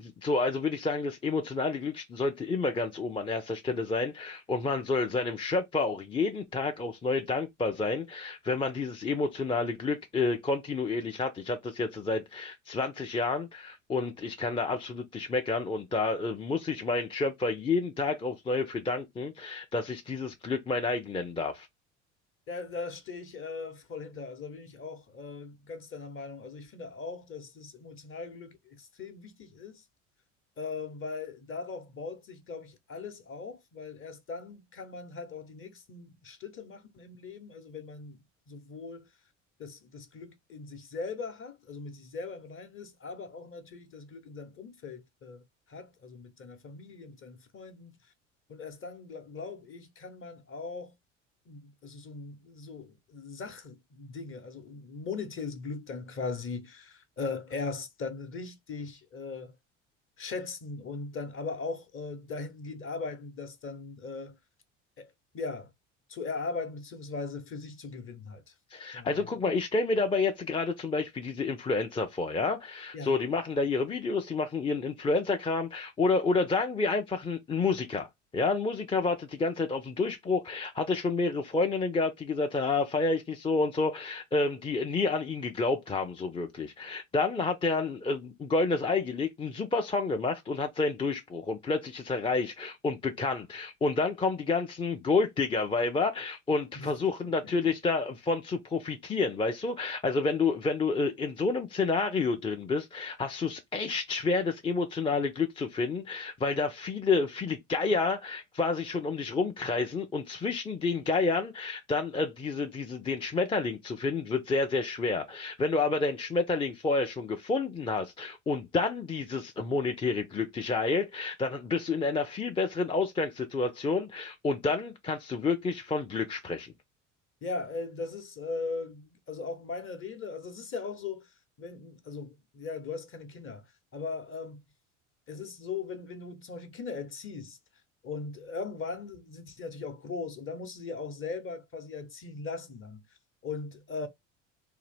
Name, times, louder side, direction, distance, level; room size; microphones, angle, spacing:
voice 1, 0.0-21.7 68.7-126.7, left 3 dB, 15° left, 0.4 m, -29 dB
voice 2, 22.5-29.8 30.6-38.2 38.5-39.1 39.6-45.4 45.7-47.9 48.5-50.9 51.5-59.5 60.2-64.4 65.0-65.7 66.1-68.5 68.9-69.3 72.9-73.1 96.7-96.9 127.4-131.3 131.6-133.7 133.9-134.6 135.3-137.6 138.0-143.0 143.4-144.1, left 4 dB, 35° left, 0.9 m, -39 dB
2.7 x 2.1 x 3.2 m
hypercardioid pair, 70°, 37 cm